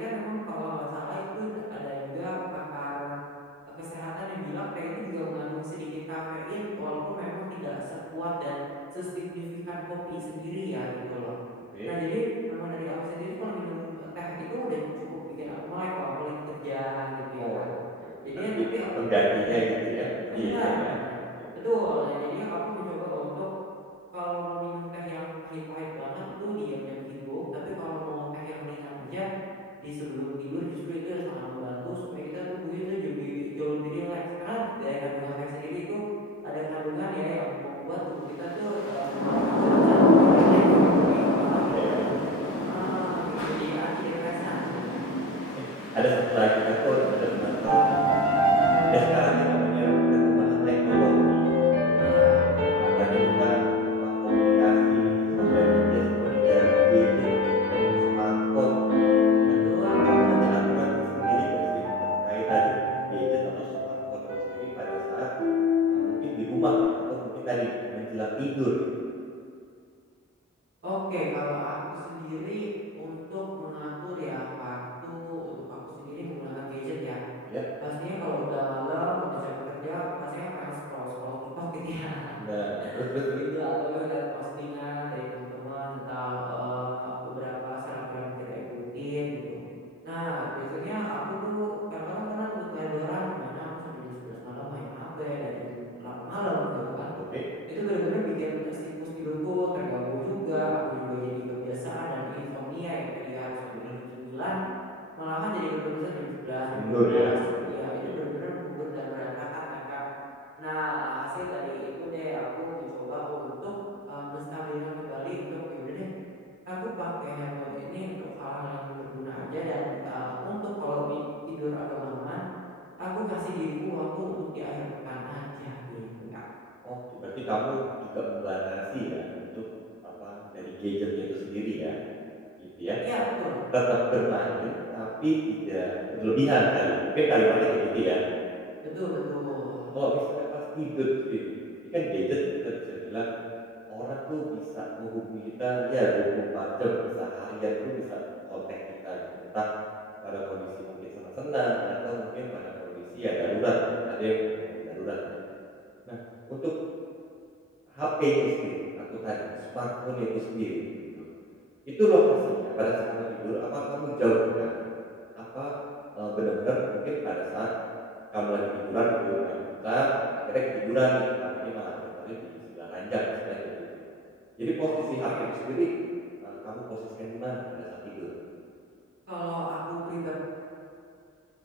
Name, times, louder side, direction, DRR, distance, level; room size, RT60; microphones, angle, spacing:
voice 1, 0.0-3.2 3.8-8.6 8.9-11.3 11.8-14.8 15.1-17.7 18.2-19.6 20.3-21.3 21.6-23.5 24.1-29.3 29.8-36.0 36.4-41.9 42.5-45.0 52.0-52.4 59.5-60.0 70.8-72.7 72.9-77.2 77.8-82.4 82.8-89.6 90.0-97.1 97.7-104.6 105.2-110.0 110.6-113.7 114.1-116.1 116.6-121.2 121.5-122.4 123.0-126.4 133.0-133.6 138.8-140.0 174.8-175.5 179.3-180.3, equal, 45° right, -10 dB, 0.9 m, -33 dB
voice 2, 17.4-18.1 18.5-18.6 18.9-20.5 20.8-20.9 21.4-21.5 41.7-42.1 42.6-42.7 45.9-48.3 48.9-51.5 51.8-52.1 52.8-53.7 54.0-57.2 57.7-58.9 59.5-59.6 60.1-61.8 62.2-65.3 65.9-69.0 77.5-77.6 82.4-83.4 97.1-97.4 103.7-103.9 106.7-107.7 108.0-108.1 126.8-127.8 128.1-129.6 130.0-132.0 132.6-133.0 134.1-138.2 139.9-141.5 141.9-142.4 142.6-143.3 143.9-148.2 148.5-148.6 149.0-149.2 149.5-149.6 150.2-155.3 156.1-156.2 156.5-156.7 157.9-158.7 159.2-160.8 161.1-161.2 162.0-164.8 165.5-165.7 166.1-167.7 168.3-170.1 170.5-174.0 174.6-175.3 175.6-175.9 176.4-178.3, right 1 dB, 10° right, -13 dB, 0.3 m, -29 dB
Thunder / Rain, 38.9-49.4, left 1 dB, 70° left, 0.4 m, -25 dB
sound 1, 47.7-66.8, left 2 dB, 75° right, 0.6 m, -24 dB
2.4 x 2.2 x 2.3 m, 2.3 s
head